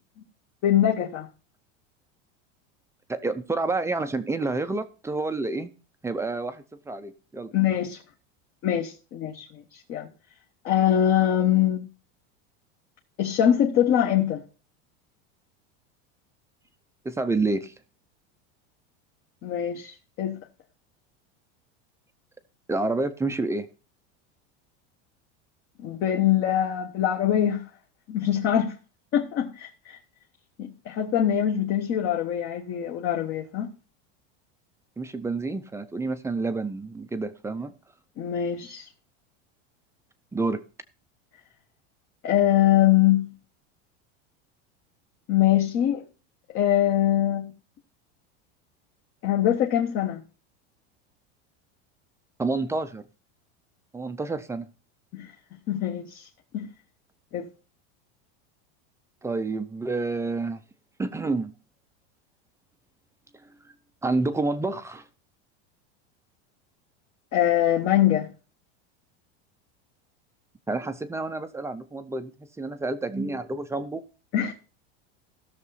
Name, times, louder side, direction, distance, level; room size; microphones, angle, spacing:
voice 1, 0.6-1.3 7.5-8.0 8.6-10.1 10.6-11.8 13.2-14.4 19.4-20.4 25.8-27.6 28.1-28.7 29.1-30.0 30.6-33.7 38.2-38.9 42.2-43.3 45.3-46.0 46.5-47.5 49.2-50.2 55.1-55.3 55.7-56.3 56.5-56.7 57.3-57.5 67.3-68.3 74.3-74.5, left 11 dB, 40° left, 1.2 m, -23 dB
voice 2, 3.1-5.7 6.0-7.5 17.0-17.7 22.7-23.7 35.0-37.7 40.3-40.6 52.4-53.0 53.9-54.7 59.2-60.6 61.0-61.5 64.0-65.0 70.7-72.3 72.6-74.0, right 3 dB, 10° right, 0.6 m, -28 dB
16.0 x 6.6 x 4.1 m
supercardioid pair, 145°, 33 cm